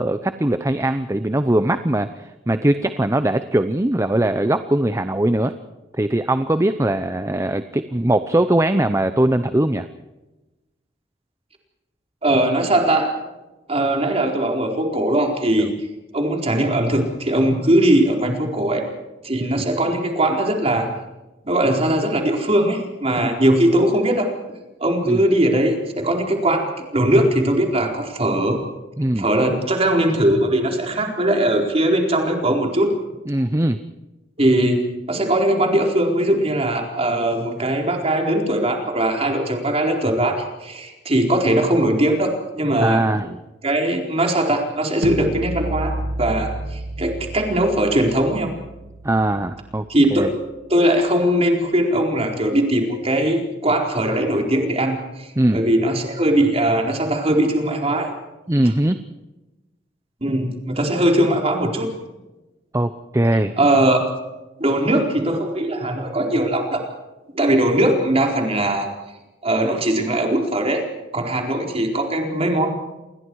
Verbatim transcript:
ở khách du lịch hay ăn, tại vì nó vừa mắc mà mà chưa chắc là nó đã chuẩn là gọi là gốc của người Hà Nội nữa. Thì thì ông có biết là cái, một số cái quán nào mà tôi nên thử không nhỉ? Ờ, nói sao ta? Ờ, nãy giờ tôi bảo ông ở phố cổ đúng không? Thì ông muốn trải nghiệm ẩm thực thì ông cứ đi ở quanh phố cổ ấy, thì nó sẽ có những cái quán nó rất là, nó gọi là sao ra rất là địa phương ấy, mà nhiều khi tôi cũng không biết đâu. Ông cứ đi ở đấy sẽ có những cái quán đồ nước thì tôi biết là có phở. Ừ. Phở là chắc chắn ông nên thử, bởi vì nó sẽ khác với lại ở phía bên trong đấy của ông một chút. Ừ. Thì nó sẽ có những cái quán địa phương, ví dụ như là uh, một cái bác gái lớn tuổi bán, hoặc là hai vợ chồng bác gái lớn tuổi bán, thì có thể nó không nổi tiếng đâu, nhưng mà à. cái nói sao ta, nó sẽ giữ được cái nét văn hóa và cái, cái cách nấu phở truyền thống nhau. À, okay. Thì tôi, tôi lại không nên khuyên ông là kiểu đi tìm một cái quán phở nào đấy nổi tiếng để ăn, ừ. bởi vì nó sẽ hơi bị uh, nó sao ta hơi bị thương mại hóa. Ừ. Ừ, người ta sẽ hơi thương mại hóa một chút. Ok. Ờ, đồ nước thì tôi không nghĩ là Hà Nội có nhiều lắm đâu, tại vì đồ nước đa phần là uh, nó chỉ dừng lại ở bún phở đấy. Còn Hà Nội thì có cái mấy món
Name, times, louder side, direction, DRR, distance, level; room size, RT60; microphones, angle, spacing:
voice 1, 0.0-5.5 5.9-9.9 15.6-15.7 19.6-19.7 23.2-23.3 25.1-25.2 29.0-29.3 33.3-33.8 42.8-43.4 49.0-49.8 50.1-50.3 55.4-55.6 58.5-59.0 62.7-63.5, right 1 dB, 15° right, 10 dB, 0.8 m, -20 dB
voice 2, 12.2-13.1 13.7-15.7 16.1-18.9 19.2-20.9 21.4-24.3 24.8-28.6 29.2-32.9 34.4-34.8 35.1-43.0 43.6-48.5 49.9-50.3 50.7-58.1 60.2-61.9 63.6-64.0 64.6-66.8 67.3-68.9 69.4-70.8 71.1-72.7, right 1 dB, 35° right, 2 dB, 4.4 m, -20 dB
sound 1, 45.0-51.0, right 1 dB, 85° right, 1.5 m, -31 dB
29.0 x 21.5 x 4.8 m, 1.1 s
head